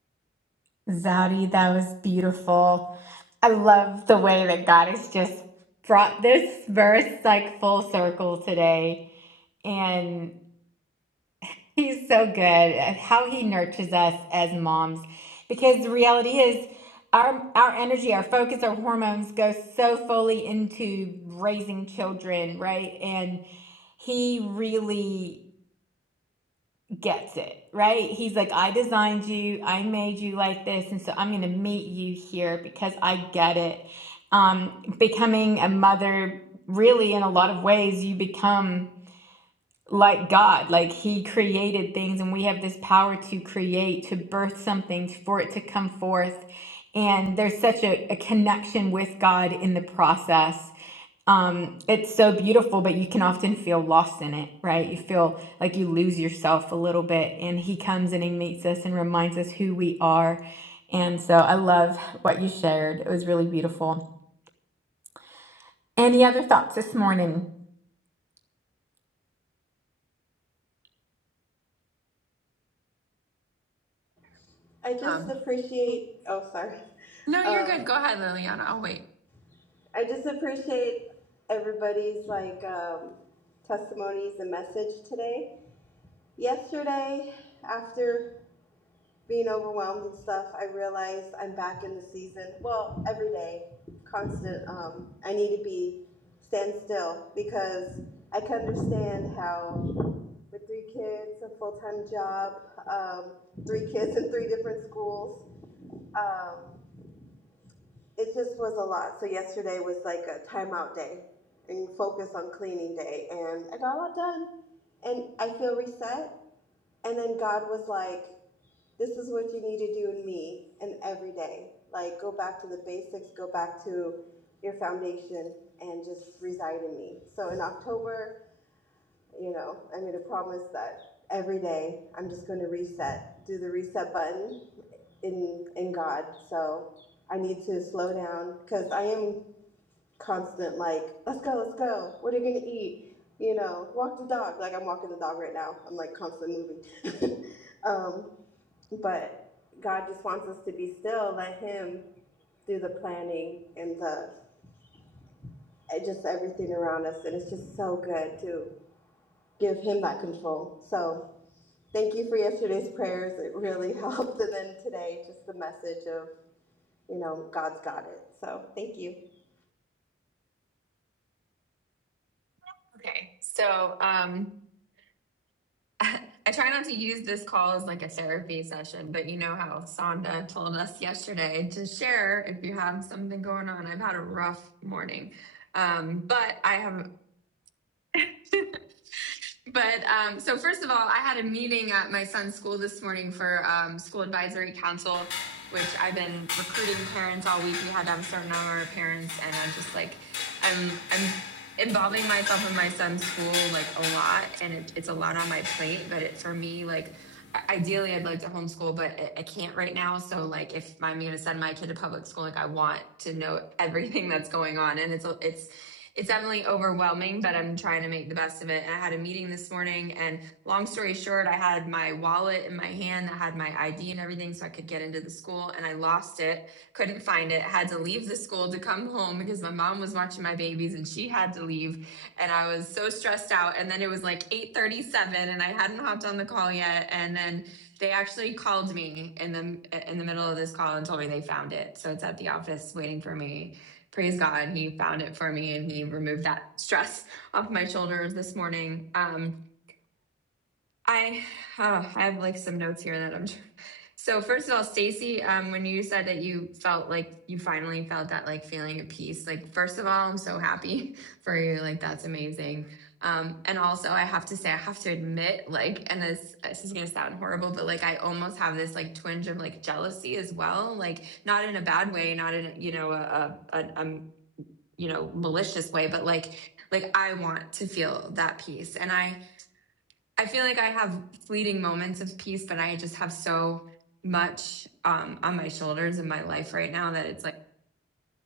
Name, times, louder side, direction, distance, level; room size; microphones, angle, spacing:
voice 1, 0.9-5.3 5.9-9.0 9.6-10.3 11.4-23.7 24.0-25.3 27.0-27.5 27.7-36.4 36.7-38.9 39.9-64.0 65.3-65.4 66.0-67.5, right 1 dB, 15° right, 1.0 m, -23 dB
voice 2, 74.8-76.0 76.2-77.8 79.9-80.9 81.5-83.2 83.7-85.4 86.4-88.2 89.3-93.6 94.1-95.9 96.5-98.0 98.3-100.1 100.7-107.3 108.2-111.2 111.7-114.5 115.0-116.3 117.0-118.2 119.0-121.7 121.9-124.1 124.6-125.5 125.8-128.3 129.3-130.9 131.3-133.2 133.5-134.6 135.2-136.8 137.3-139.4 140.2-141.0 141.3-142.9 143.4-148.2 149.0-149.3 149.7-152.0 152.7-154.3 155.4-155.5 155.9-158.7 159.6-161.2 161.9-165.2 165.5-166.3 167.1-169.1, left 1 dB, 20° left, 1.6 m, -32 dB
voice 3, 77.3-79.0 172.6-173.3 173.6-174.5 176.0-185.5 185.7-187.0 188.1-188.7 189.1-195.3 195.7-201.3 201.8-249.5 251.0-274.2 275.0-279.5 280.4-281.2 281.5-283.8 284.2-287.5, right 5 dB, 85° right, 0.7 m, -29 dB
sound 1, 195.1-208.4, left 6 dB, 85° left, 2.4 m, -35 dB
13.0 x 7.7 x 8.8 m
head